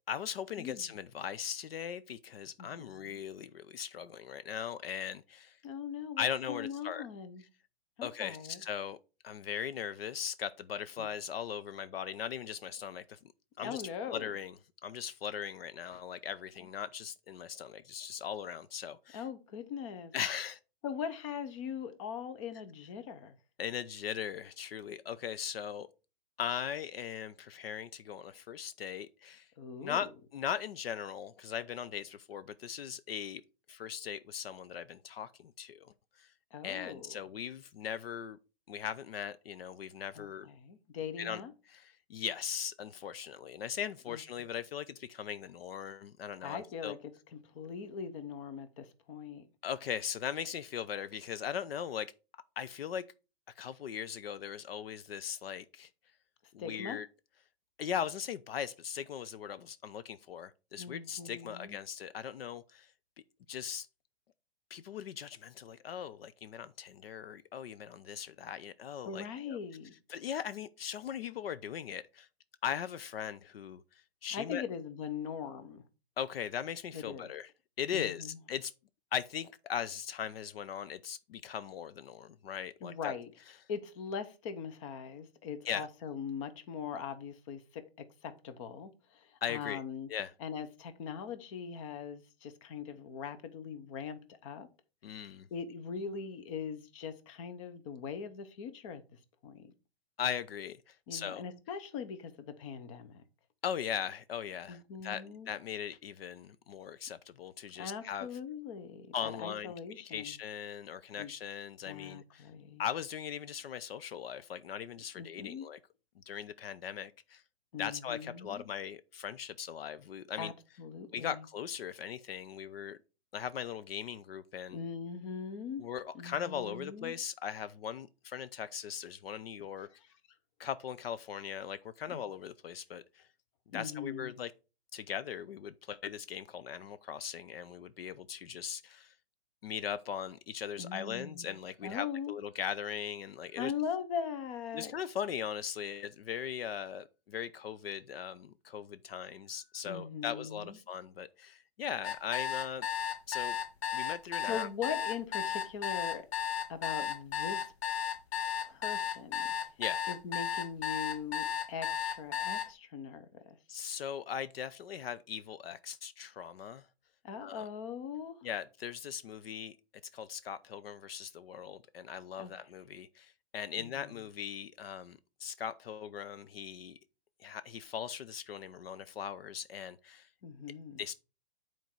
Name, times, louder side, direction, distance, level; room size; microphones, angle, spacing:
voice 1, 0.1-5.6 6.2-7.1 8.0-9.0 9.2-13.2 13.6-13.8 14.1-14.5 14.8-19.2 20.1-20.6 23.6-25.9 26.4-29.5 29.8-33.4 33.7-36.3 36.6-38.4 38.7-40.5 41.2-41.4 41.7-46.9 49.6-52.1 52.6-53.0 53.6-55.9 56.5-57.1 57.8-62.9 63.5-63.9 64.7-69.6 70.1-72.3 72.6-73.8 74.2-74.6 76.2-77.5 77.8-78.7 79.1-83.1 85.6-85.9 89.4-89.8 90.1-90.3 95.0-95.5 100.2-101.4 103.6-108.3 109.1-112.5 112.8-115.8 116.2-117.4 117.8-120.5 121.1-123.0 123.3-124.8 125.8-129.9 130.6-133.2 133.7-134.5 134.9-139.1 139.6-143.7 144.7-152.9 153.3-153.6 153.9-154.7 159.8-160.0 163.7-166.9 167.4-167.7 168.4-169.8 170.1-177.0 177.4-180.3 181.0-181.1, left 8 dB, 70° left, 0.6 m, -39 dB
voice 2, 2.6-3.2 5.6-7.4 8.0-8.6 11.0-11.1 13.6-14.3 16.6-16.7 19.1-20.1 20.8-23.4 29.6-30.1 36.5-37.2 40.1-41.5 44.1-44.2 46.4-49.5 56.6-57.0 60.8-61.8 69.0-69.9 74.3-75.8 76.9-77.3 77.9-78.4 82.8-83.3 83.7-90.1 90.4-94.7 95.1-99.0 99.4-99.7 101.1-103.2 104.7-105.5 107.7-110.3 111.2-111.3 111.9-112.8 115.2-115.7 117.7-118.6 120.4-120.5 120.8-121.4 124.7-125.8 126.1-127.1 132.1-132.2 133.7-134.3 140.8-142.3 143.6-144.9 149.8-150.8 154.5-156.3 156.7-157.7 158.6-159.5 160.1-163.6 167.2-168.4 172.4-172.5 173.8-174.2 180.4-181.0, left 7 dB, 30° left, 0.8 m, -41 dB
sound 1, 152.0-162.7, left 9 dB, 90° left, 1.1 m, -34 dB
8.1 x 4.5 x 4.5 m
hypercardioid pair, 155°, 31 cm